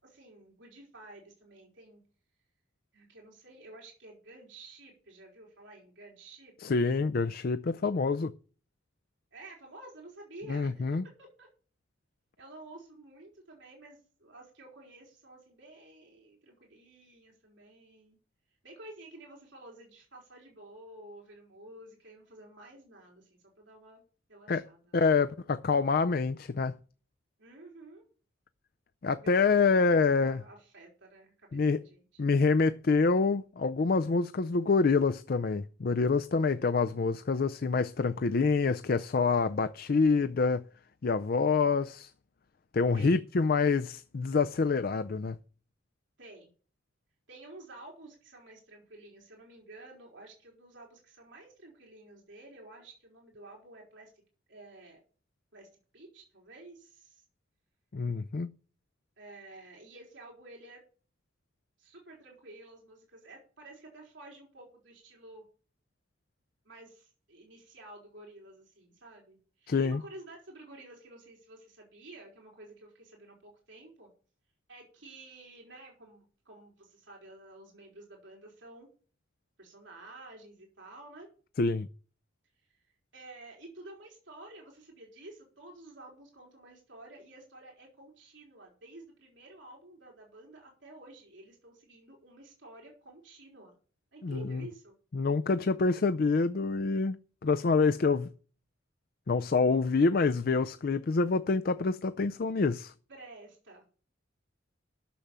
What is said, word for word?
assim, good vibes também. Tem, que eu não sei, eu acho que é Gunship, já viu falar em Gunship? Sim, Gunship é famoso. É, famoso? Eu não sabia. Uhum. Eu não ouço muito também, mas as que eu conheço são, assim, bem tranquilinhas também. Bem coisinha que nem você falou, de ficar só de boa, ouvindo música e não fazendo mais nada, assim, só pra dar uma É, relaxada. é acalmar a mente, né? Uhum. Verdade, a música Até afeta, né, a cabeça da me, gente. me remeteu algumas músicas do Gorillaz também. Gorillaz também tem umas músicas assim mais tranquilinhas, que é só a batida e a voz. Tem um ritmo mais desacelerado, né? Tem. Tem uns álbuns que são mais tranquilinhos, se eu não me engano, acho que um dos álbuns que são mais tranquilinhos dele, eu acho que o nome do álbum é Plastic, é, Plastic Beach, talvez. Uhum. É, e esse álbum, ele é super tranquilo, as músicas, é, parece que até foge um pouco do estilo mais inicial do Gorillaz, assim, sabe? E uma Sim. curiosidade sobre o Gorillaz, que não sei se você sabia, que é uma coisa que eu fiquei sabendo há pouco tempo, é que, né, como, como você sabe, a- os membros da banda são personagens e tal, né? Sim. É, e tudo é uma história, você sabia disso? Todos os álbuns contam uma história e a história é contínua, desde o primeiro álbum da, da banda até hoje. Eles estão seguindo uma história contínua. É incrível Uhum. isso? Nunca tinha percebido e próxima vez que eu não só ouvir, mas ver os clipes, eu vou tentar prestar atenção nisso. Presta.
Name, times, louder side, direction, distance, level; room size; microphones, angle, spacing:
voice 1, 0.0-2.0 2.9-6.5 9.3-10.9 11.2-11.5 12.4-18.2 18.6-23.3 23.6-24.0 24.3-25.0 27.4-28.0 29.1-32.0 42.9-43.3 46.2-46.5 47.3-54.1 54.5-55.0 55.5-55.7 55.9-57.2 59.2-60.8 61.8-65.4 66.6-74.1 74.7-78.9 79.6-81.3 82.6-82.7 83.1-93.7 94.1-95.0 103.1-103.9, right 2 dB, 70° right, 3.9 m, -51 dB
voice 2, 6.6-8.3 10.5-11.0 24.5-24.6 24.9-26.8 29.0-30.4 31.5-31.8 32.2-40.6 41.0-42.1 42.7-45.4 57.9-58.5 69.7-70.0 81.6-81.9 94.2-94.7 95.1-97.2 97.4-98.3 99.3-102.9, left 4 dB, 50° left, 0.4 m, -26 dB
10.0 x 6.9 x 7.4 m
head